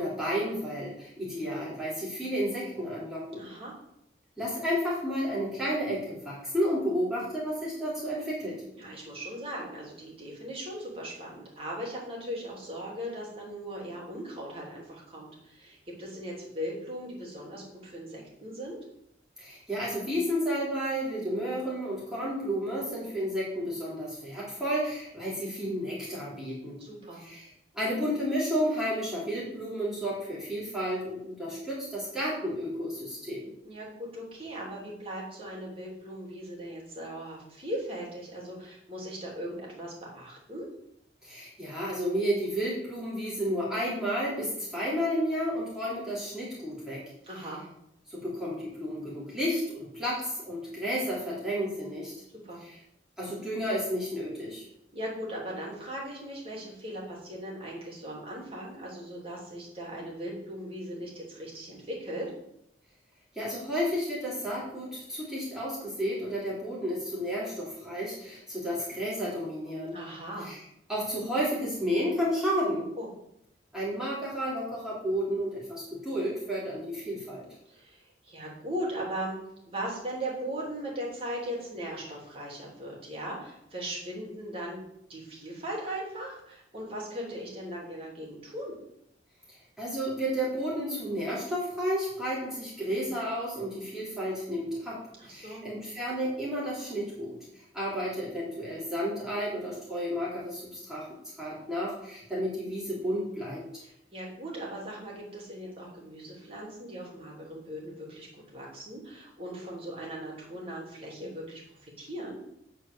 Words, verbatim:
Beinwall ideal, weil sie viele Insekten anlocken. Lass einfach mal eine kleine Ecke wachsen und beobachte, was sich dazu entwickelt. Ja, ich muss schon sagen, also die Idee finde ich schon super spannend. Aber ich habe natürlich auch Sorge, dass dann nur ja Unkraut halt einfach kommt. Gibt es denn jetzt Wildblumen, die besonders gut für Insekten sind? Ja, also Wiesensalbei, wilde Möhren und Kornblume sind für Insekten besonders wertvoll, weil sie viel Nektar bieten. Super. Eine bunte Mischung heimischer Wildblumen sorgt für Vielfalt und unterstützt das Gartenökosystem. Ja, gut, okay, aber wie bleibt so eine Wildblumenwiese denn jetzt dauerhaft vielfältig? Also muss ich da irgendetwas beachten? Ja, also mähe die Wildblumenwiese nur einmal bis zweimal im Jahr und räume das Schnittgut weg. Aha, So bekommt die Blume genug Licht und Platz und Gräser verdrängen sie nicht. super. Also Dünger ist nicht nötig. Ja gut, aber dann frage ich mich, welche Fehler passieren denn eigentlich so am Anfang? Also so dass sich da eine Wildblumenwiese nicht jetzt richtig entwickelt? Ja, also häufig wird das Saatgut zu dicht ausgesät oder der Boden ist zu nährstoffreich, sodass Gräser dominieren. Aha. Auch zu häufiges Mähen kann schaden. Oh. Ein magerer, lockerer Boden und etwas Geduld fördern die Vielfalt. Ja gut, aber was, wenn der Boden mit der Zeit jetzt nährstoffreicher wird, ja? Verschwinden dann die Vielfalt einfach? Und was könnte ich denn dann dagegen tun? Also wird der Boden zu nährstoffreich, breiten sich Gräser aus und die Vielfalt nimmt ab. Ach so. Entferne immer das Schnittgut, arbeite eventuell Sand ein oder streue mageres Substrat nach, damit die Wiese bunt bleibt. Ja gut, aber sag mal, gibt es denn jetzt auch Gemüsepflanzen, die auf mageren Böden wirklich gut wachsen und von so einer naturnahen Fläche wirklich profitieren?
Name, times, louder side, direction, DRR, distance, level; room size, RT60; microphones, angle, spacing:
voice 1, 0.0-3.4 4.4-8.6 19.4-26.8 27.2-33.4 41.2-47.0 48.1-52.1 52.6-52.8 53.2-54.6 63.3-70.0 70.4-70.6 70.9-72.9 73.7-77.5 89.8-103.6, equal, 5° right, -8 dB, 3.3 m, -32 dB
voice 2, 3.4-3.7 8.7-18.8 26.8-27.2 33.6-40.7 47.3-47.6 52.4-52.6 54.9-62.3 69.9-70.5 73.0-73.1 77.7-79.4 79.7-84.8 85.1-88.7 95.2-95.6 103.8-112.4, equal, 30° right, -3 dB, 3.1 m, -38 dB
10.0 x 4.8 x 6.8 m, 0.79 s
head